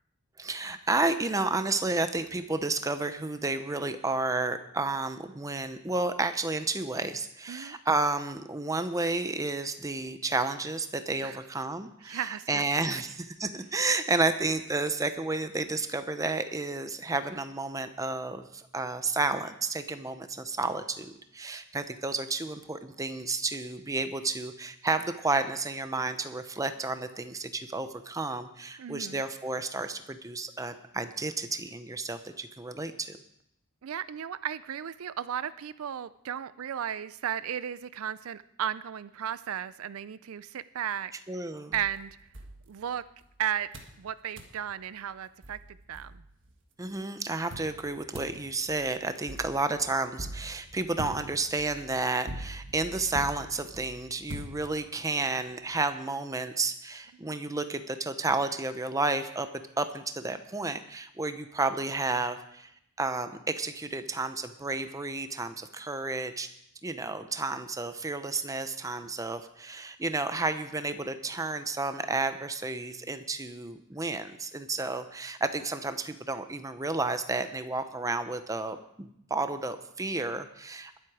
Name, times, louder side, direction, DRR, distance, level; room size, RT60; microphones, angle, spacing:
voice 1, 0.4-33.2 41.3-41.7 46.8-59.5 59.8-62.7 63.0-66.5 66.8-81.0, right 3 dB, 15° right, 10 dB, 0.7 m, -31 dB
voice 2, 12.0-12.6 28.8-29.2 33.8-41.1 41.7-42.2 42.7-43.0 43.4-43.7 44.0-46.2 57.1-57.4, right 9 dB, 75° right, 16 dB, 0.4 m, -35 dB
sound 1, 41.7-43.3 43.7-44.0 44.4-44.6 45.1-45.2 45.4-46.5 47.5-55.1, right 1 dB, 60° right, 1.6 m, -43 dB
21.5 x 7.8 x 4.8 m, 0.79 s
head